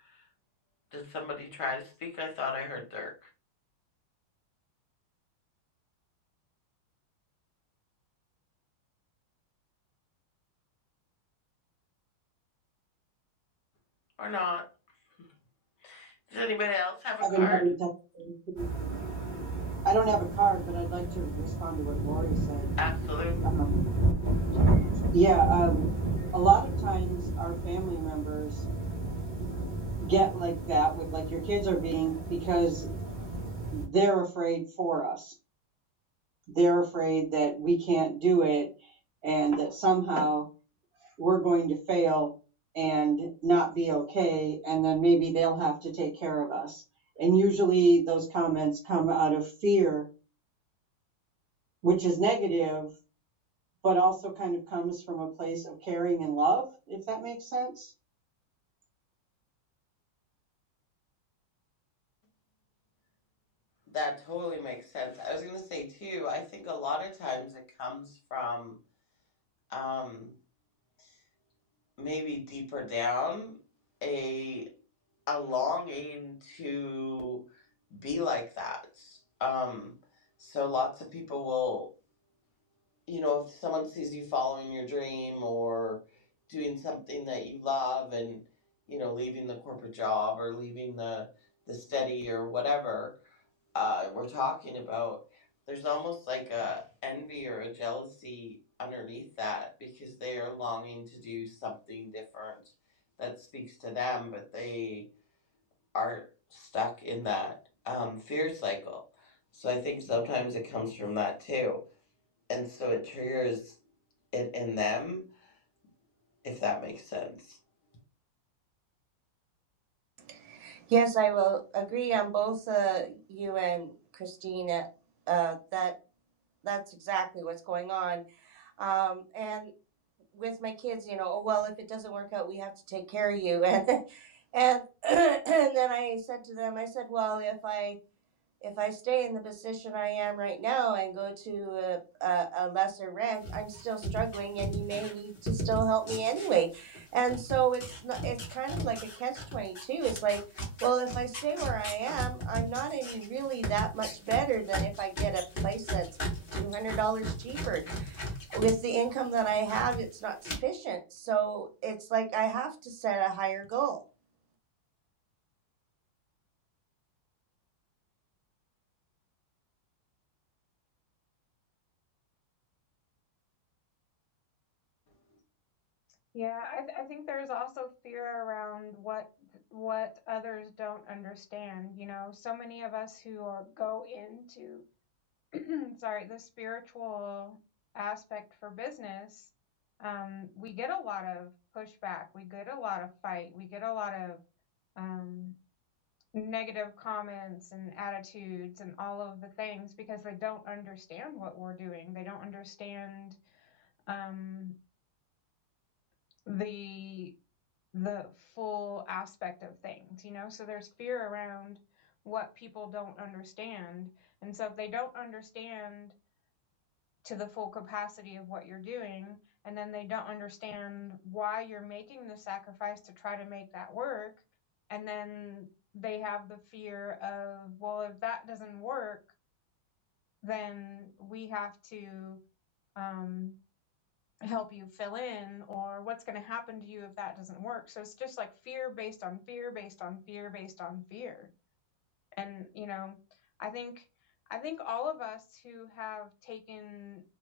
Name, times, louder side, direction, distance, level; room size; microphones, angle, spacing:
voice 1, 0.9-3.3 14.2-14.7 15.2-15.3 15.8-17.6 22.8-23.3 63.9-68.8 69.7-70.3 72.0-73.6 74.0-74.7 75.3-77.4 77.9-79.9 80.4-81.9 83.1-86.0 86.5-88.4 88.9-91.3 91.7-93.1 93.7-95.2 95.7-102.6 103.2-105.1 105.9-107.6 107.8-109.0 109.5-111.8 112.5-113.7 114.3-115.3 116.4-117.6, left 4 dB, 60° left, 1.5 m, -34 dB
voice 2, 17.2-17.9 18.1-18.6 19.8-22.7 23.4-23.6 24.7-24.9 25.1-25.9 26.3-28.6 30.0-32.9 33.7-35.3 36.5-38.7 39.2-40.5 41.2-42.3 42.7-46.8 47.2-50.1 51.8-52.9 53.8-57.9, right 4 dB, 50° right, 1.5 m, -27 dB
sound 1, 18.6-33.9, right 2 dB, 35° right, 0.8 m, -31 dB
voice 3, 120.3-124.9 125.3-125.9 126.6-128.2 128.5-129.7 130.3-138.0 138.6-150.4 150.8-156.1 156.5-164.0, right 8 dB, 80° right, 1.4 m, -30 dB
sound 2, 143.4-147.0 147.2-158.7 159.0-160.0 160.4-160.5, equal, 35° left, 0.9 m, -36 dB
voice 4, 176.3-184.8 185.5-187.6 187.9-189.5 190.0-194.4 195.0-195.5 196.3-204.7 206.5-207.3 207.9-216.1 217.2-219.4 219.6-224.3 224.9-225.7 225.9-229.2 230.4-232.4 233.0-233.6 234.4-241.5 242.4-243.2 243.6-244.1 244.5-247.2, left 10 dB, 80° left, 1.4 m, -39 dB
3.4 x 2.3 x 3.0 m
omnidirectional pair, 2.2 m